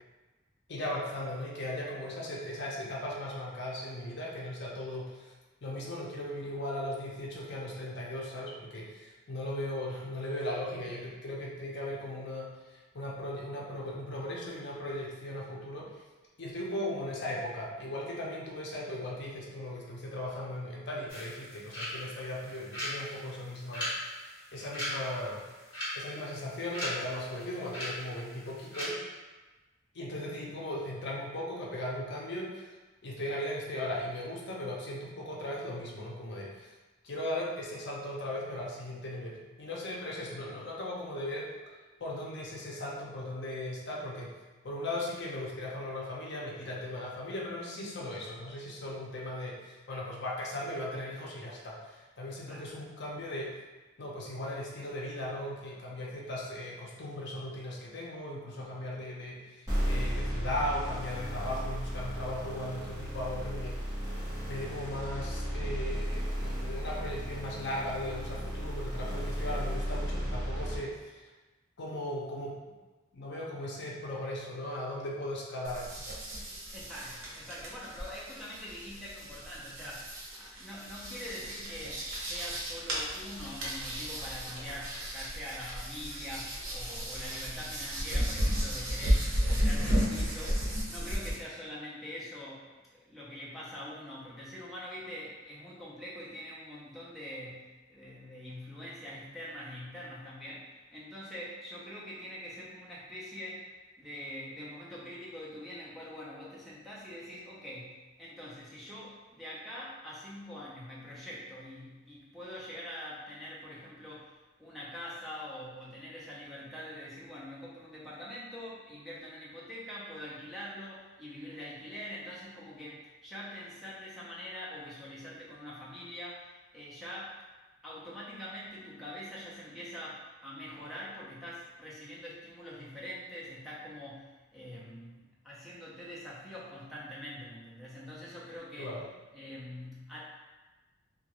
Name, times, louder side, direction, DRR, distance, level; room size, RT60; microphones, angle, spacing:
voice 1, 0.7-5.3 5.6-15.9 16.4-25.4 26.0-29.0 29.9-32.7 33.0-36.7 37.0-41.5 42.0-44.3 44.6-53.5 54.0-63.9 64.5-71.2 71.8-72.6 73.1-75.9 138.8-139.0, left 1 dB, 60° left, -4 dB, 0.5 m, -37 dB
sound 1, 21.1-28.8, equal, 25° left, 1.3 m, -40 dB
sound 2, 59.7-70.8, equal, 15° right, 0.9 m, -34 dB
sound 3, 75.6-91.4, equal, 85° right, 0.7 m, -34 dB
voice 2, 76.7-127.4 127.8-138.9 139.3-140.2, left 1 dB, ahead, -8 dB, 0.4 m, -44 dB
2.4 x 2.3 x 2.9 m, 1.2 s
head